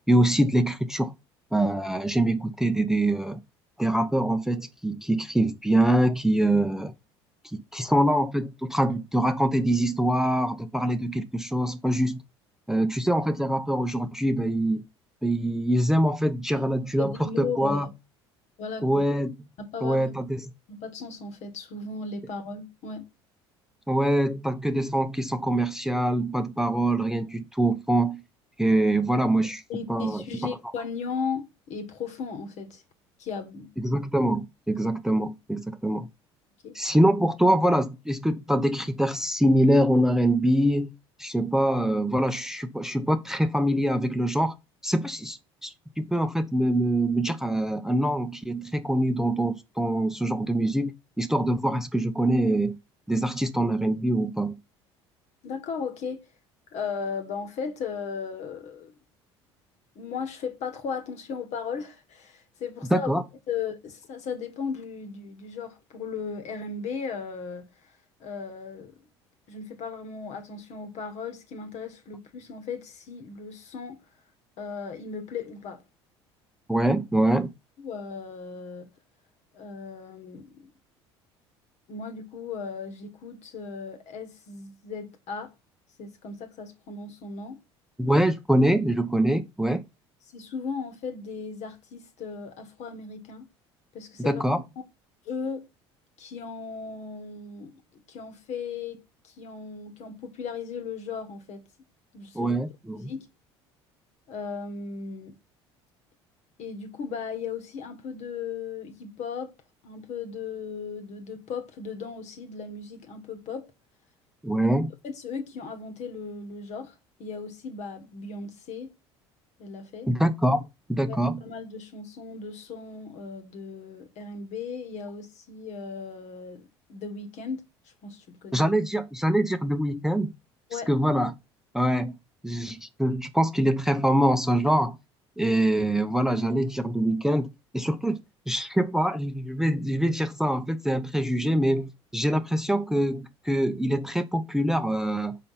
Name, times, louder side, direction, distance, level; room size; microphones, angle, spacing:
voice 1, 0.1-1.1 1.5-3.4 3.8-6.9 7.4-12.2 12.7-14.8 15.2-17.9 18.8-19.3 19.8-20.4 23.9-28.2 28.6-29.6 29.9-30.5 33.8-36.1 36.7-40.9 41.2-44.5 44.8-52.8 53.1-54.6 62.9-63.2 76.7-77.5 88.0-89.8 94.2-94.6 102.3-103.1 114.4-114.9 120.1-120.6 120.9-121.4 128.5-130.3 130.9-131.3 131.7-132.1 132.4-135.0 135.4-138.2 138.5-145.4, right 1 dB, 5° right, 0.7 m, -24 dB
voice 2, 17.0-17.9 18.6-19.0 19.6-20.1 20.7-23.1 29.7-32.8 33.2-33.7 36.6-36.7 55.4-56.2 56.7-58.9 59.9-63.1 63.5-67.7 68.2-69.0 69.5-74.0 74.6-75.8 77.8-78.9 79.5-80.7 81.9-85.5 86.0-87.6 90.3-93.5 93.9-94.4 94.8-94.9 95.3-95.7 96.2-97.8 98.1-101.6 102.1-102.6 102.9-103.3 104.3-105.3 106.6-109.5 109.8-113.7 115.0-118.9 119.6-120.1 121.0-127.6 128.0-128.7 130.7-130.9, left 5 dB, 55° left, 1.4 m, -36 dB
5.5 x 4.2 x 5.6 m
hypercardioid pair, 65°, 14 cm